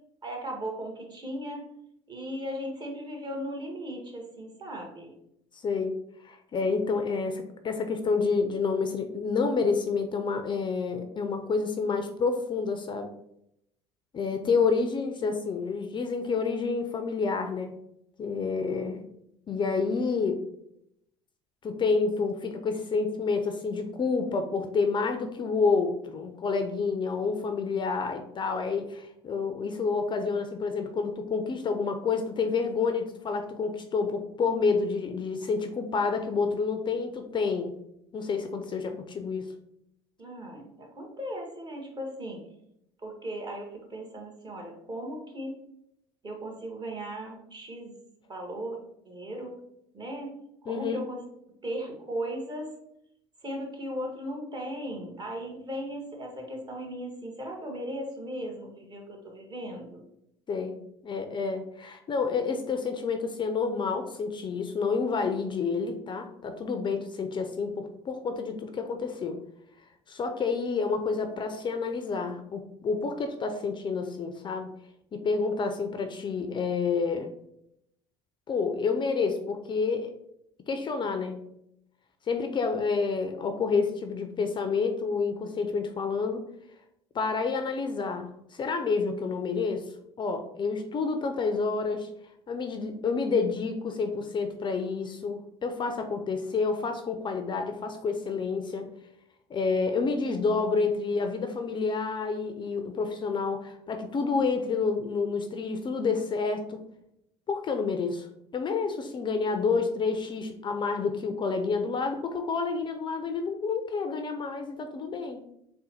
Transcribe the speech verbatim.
aí acabou com o que tinha e a gente sempre viveu no limite, assim, sabe? Sei. É, então, é, essa, essa questão de, de não, merece- não merecimento é uma, é, é uma coisa assim, mais profunda, sabe? É, tem origens, assim, eles dizem que é origem familiar, né? Que é- e aí tu tem, tu fica com esse sentimento assim de culpa por ter mais do que o outro, um coleguinha ou um familiar e tal. Aí eu- isso ocasiona, assim, por exemplo, quando tu conquista alguma coisa, tu tem vergonha de tu falar que tu conquistou por, por medo de, de se sentir culpada que o outro não tem e tu tem. Não sei se aconteceu já contigo isso. Ai, acontece, né? Tipo assim, porque aí eu fico pensando assim, olha, como que eu consigo ganhar X valor, dinheiro, né? Como que eu Uhum. consigo ter coisas sendo que o outro não tem? Aí vem esse- essa questão em mim assim, será que eu mereço mesmo viver o que eu tô vivendo? Sei. É, é. Não, é- esse teu sentimento assim é normal tu sentir isso, não invalide ele, tá? Tá tudo bem tu sentir assim por, por conta de tudo que aconteceu. Só que aí é uma coisa para se analisar, o, o porquê tu tá se sentindo assim, sabe? E perguntar assim para ti, é, pô, eu mereço, porque e questionar, né? Sempre que é, ocorrer esse tipo de pensamento, inconscientemente falando, parar e analisar. Será mesmo que eu não mereço? Ó, eu estudo tantas horas, eu me, de- eu me dedico cem por cento para isso, eu faço acontecer, eu faço com qualidade, eu faço com excelência. É, eu me desdobro entre a vida familiar e, e o profissional para que tudo entre no- no- nos trilhos, tudo dê certo. Por que eu não mereço? Eu mereço sim ganhar dois, três x a mais do que o coleguinha do lado, porque o coleguinha do lado ele não, não quer ganhar mais e tá tudo bem.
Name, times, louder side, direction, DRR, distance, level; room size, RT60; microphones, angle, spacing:
voice 1, 0.2-1.7 2.1-5.2 40.2-42.4 43.0-45.6 46.2-47.9 48.3-48.8 49.0-49.5 49.9-50.3 50.6-51.2 51.6-52.7 53.4-60.0, equal, 30° right, 1 dB, 1.3 m, -37 dB
voice 2, 5.5-13.1 14.1-17.8 18.2-19.1 19.5-20.4 21.6-37.8 38.1-39.5 50.7-51.0 60.5-60.8 61.0-69.4 69.8-74.7 75.1-77.3 78.5-80.1 80.7-81.4 82.2-86.4 87.1-92.1 92.5-98.9 99.5-106.8 107.5-108.3 108.5-115.4, left 4 dB, 35° left, 6 dB, 0.4 m, -29 dB
3.8 x 2.1 x 4.2 m, 0.77 s
hypercardioid pair, 75°, 14 cm